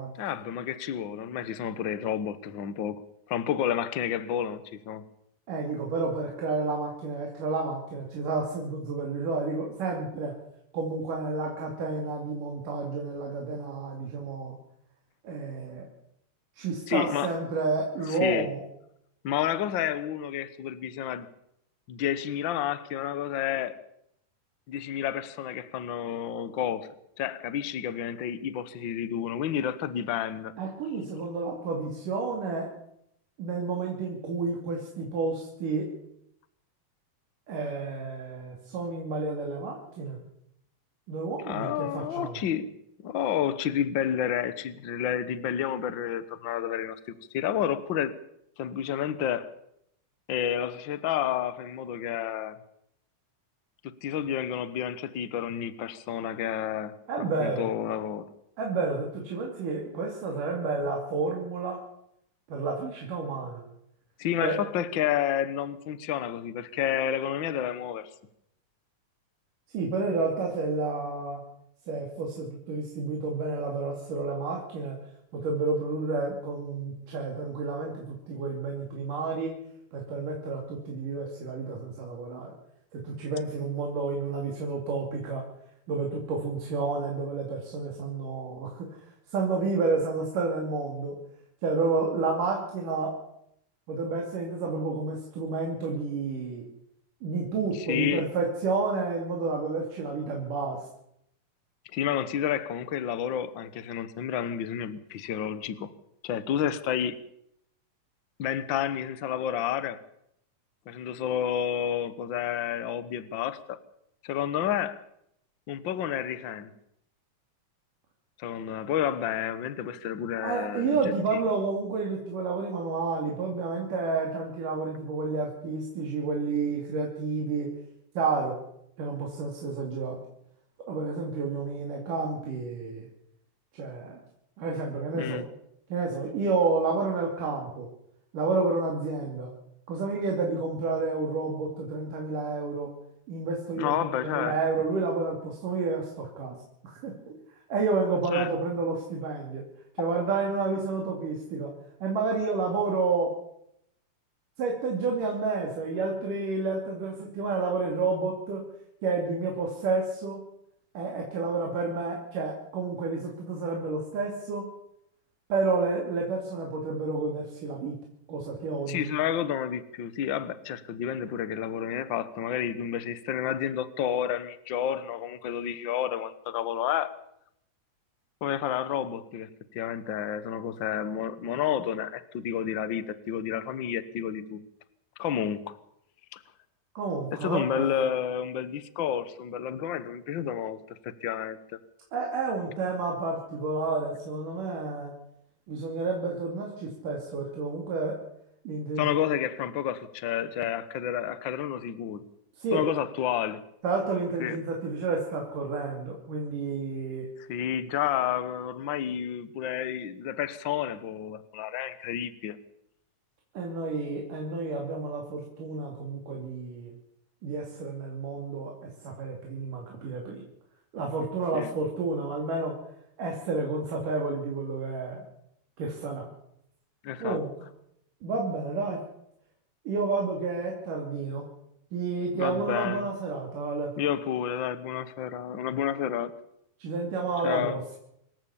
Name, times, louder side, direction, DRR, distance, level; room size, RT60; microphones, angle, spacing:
voice 1, 0.2-3.0 3.3-5.0 16.9-17.3 18.2-18.5 19.2-21.3 21.9-23.8 24.7-26.9 27.2-30.5 41.4-42.7 43.0-48.1 48.6-49.5 50.3-52.6 53.8-57.0 57.4-58.3 64.2-68.1 97.7-98.2 101.9-105.9 106.2-107.2 108.4-110.0 110.9-113.8 114.2-115.0 115.7-116.7 118.4-121.4 135.1-135.5 143.8-144.5 148.3-148.5 168.9-177.1 178.4-184.6 185.2-185.8 186.3-186.4 187.4-191.6 199.0-202.2 202.7-203.6 204.4-204.6 207.5-212.6 221.5-221.7 227.0-227.4 232.3-233.1 234.0-236.3 237.4-237.8, left 9 dB, 60° left, 13 dB, 1.3 m, -30 dB
voice 2, 5.5-10.3 10.7-14.6 15.2-15.9 16.6-18.6 30.6-32.7 33.4-35.9 37.5-40.2 41.1-42.4 57.1-57.7 58.6-61.8 62.5-63.6 64.4-64.6 69.7-71.4 71.9-75.0 75.3-79.5 79.9-82.5 82.9-85.4 85.9-89.0 89.3-91.1 91.6-93.1 93.9-96.7 97.2-100.8 120.4-127.7 128.2-128.6 129.0-130.2 130.9-133.1 133.7-134.2 134.6-135.4 135.9-137.9 138.3-139.5 139.9-142.9 143.3-146.6 147.0-147.3 147.7-149.6 150.0-151.7 152.0-153.3 154.6-158.6 159.0-160.4 160.9-164.6 165.5-168.0 168.3-169.1 187.0-187.9 192.1-195.1 195.7-198.2 198.6-199.2 202.6-202.8 203.8-207.3 213.5-216.9 217.4-220.4 220.9-222.7 223.2-225.2 225.8-226.3 227.2-227.7 228.2-229.0 229.9-231.4 231.9-233.9 236.8-238.0, right 4 dB, 85° right, 0 dB, 4.3 m, -30 dB
26.5 x 14.5 x 7.1 m, 0.76 s
omnidirectional pair, 3.7 m